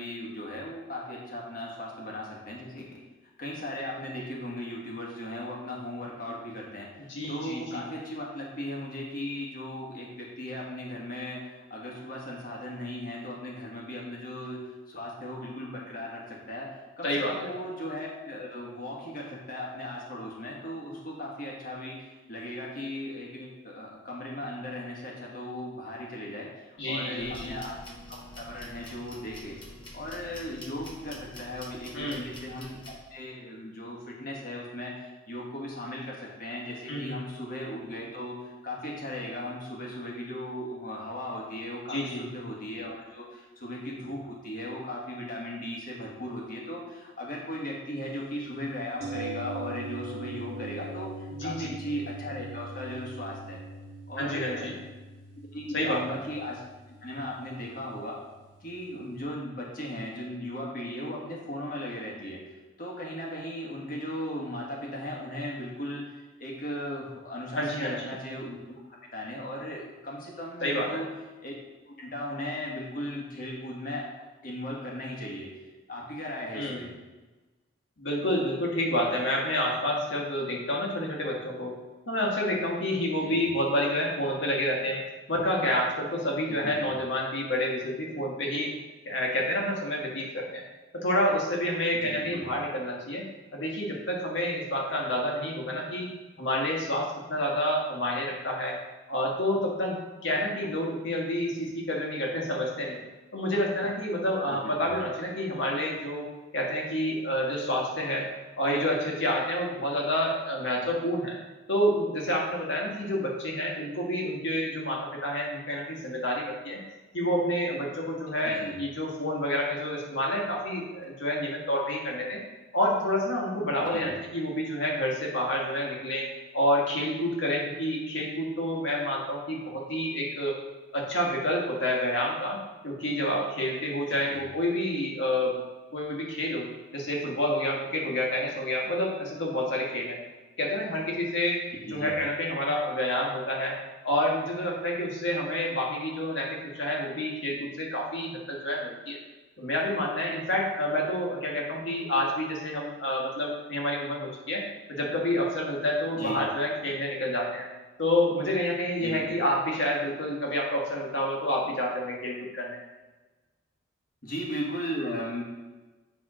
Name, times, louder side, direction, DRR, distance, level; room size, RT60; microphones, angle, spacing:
voice 1, 0.0-2.9 3.4-11.4 11.7-14.6 14.9-16.7 17.0-27.8 28.1-29.5 29.9-32.8 33.1-53.6 54.1-54.7 55.5-56.6 57.0-58.2 58.6-62.4 62.8-71.1 71.4-71.5 71.9-74.1 74.4-75.5 75.9-76.9 83.2-83.5 86.5-86.9 92.0-92.5 104.5-104.9 118.4-118.8 123.8-124.1 134.3-134.4 141.8-142.1 156.2-156.4 159.0-159.2 164.2-165.4, left 1 dB, 45° left, -3 dB, 1.6 m, -37 dB
voice 2, 7.1-7.8 17.0-17.5 26.8-27.5 31.9-32.2 36.9-37.2 41.9-42.2 51.4-51.7 54.2-54.7 55.7-56.0 67.5-68.1 70.6-71.0 76.5-76.8 78.0-81.7 82.1-85.0 85.3-88.7 89.0-90.6 91.0-93.2 93.5-96.1 96.4-98.8 99.1-103.0 103.3-106.3 106.5-108.3 108.6-111.3 111.7-116.8 117.1-122.4 122.7-126.3 126.5-130.6 130.9-132.6 132.8-135.6 135.9-136.7 136.9-140.2 140.6-141.6 141.9-143.7 144.0-149.2 149.6-154.6 154.9-157.6 158.0-162.8, left 1 dB, 75° left, -1 dB, 1.6 m, -29 dB
sound 1, 27.2-33.0, left 1 dB, 25° left, 1.1 m, -46 dB
sound 2, 49.0-58.9 59.2-59.3, right 2 dB, 35° right, 1.6 m, -41 dB
8.9 x 3.5 x 4.9 m, 1.2 s
head